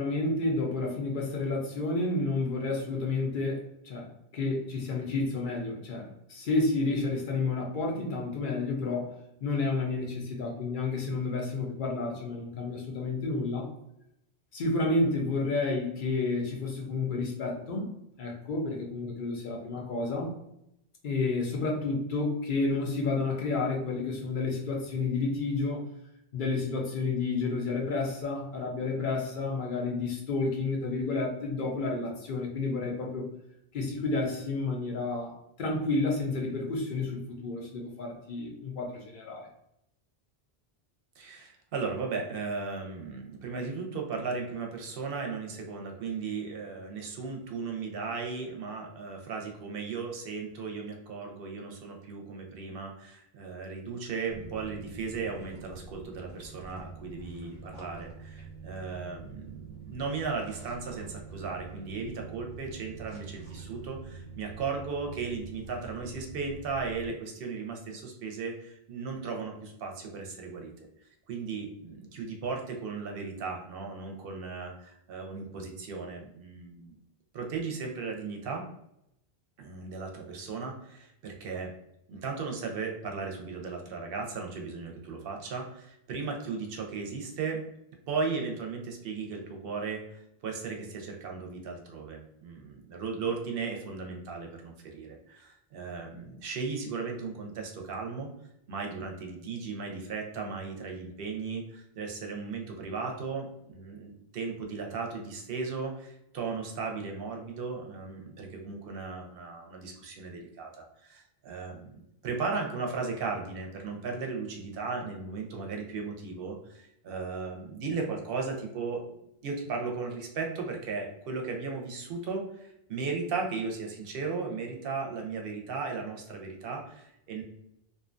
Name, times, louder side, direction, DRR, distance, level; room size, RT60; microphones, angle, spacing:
voice 1, 0.0-9.1 9.4-13.7 14.5-17.9 18.2-20.3 21.0-25.9 26.3-33.3 33.7-39.5, left 3 dB, 60° left, -1 dB, 0.7 m, -30 dB
voice 2, 41.2-70.7 71.3-77.0 77.3-78.6 79.6-81.7 82.1-87.6 88.1-98.3 98.7-119.0 119.4-127.4, right 4 dB, 70° right, 1 dB, 0.7 m, -36 dB
sound 1, 54.3-67.1, right 5 dB, 40° right, 0.8 m, -46 dB
2.5 x 2.1 x 2.5 m, 0.80 s
omnidirectional pair, 1.0 m